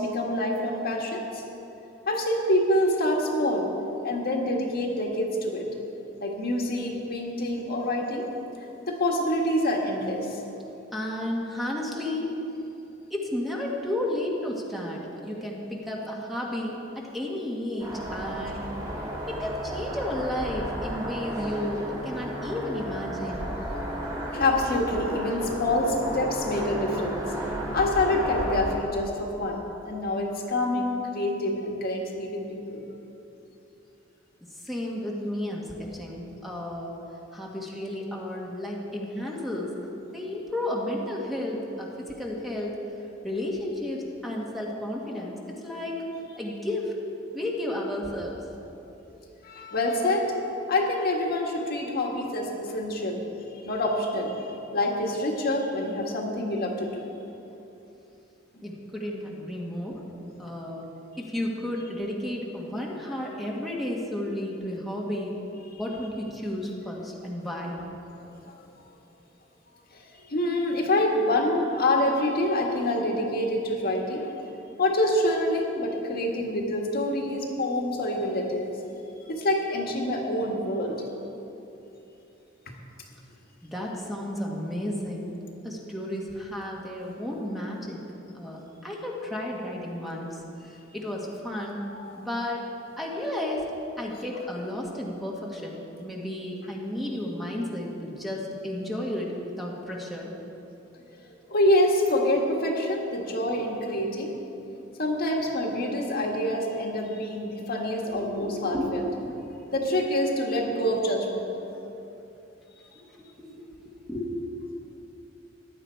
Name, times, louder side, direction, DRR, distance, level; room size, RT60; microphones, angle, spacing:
voice 1, 0.0-1.4 2.1-3.7 4.0-5.7 6.2-8.3 8.9-10.4 22.6-24.0 24.3-27.3 27.7-32.8 45.1-45.2 48.8-50.4 50.7-53.2 53.6-54.4 54.7-57.1 60.4-60.5 68.1-68.7 69.9-74.3 74.8-78.7 79.3-81.0 91.8-92.2 101.5-104.3 105.0-109.0 109.7-111.5, left 1 dB, 55° left, 0 dB, 1.6 m, -26 dB
voice 2, 10.9-12.3 13.1-18.6 19.3-23.6 34.4-37.0 37.3-42.8 43.2-46.0 46.4-46.9 47.3-48.4 58.6-60.0 60.4-60.9 61.2-65.3 65.8-67.8 83.6-88.0 88.3-91.8 92.2-92.6 93.0-93.6 94.0-100.3 108.0-109.4 113.4-113.6 113.8-114.4, left 1 dB, ahead, -3 dB, 1.5 m, -33 dB
sound 1, 17.8-28.7, right 1 dB, 20° right, 2.2 m, -33 dB
15.0 x 11.0 x 4.6 m, 2.9 s
head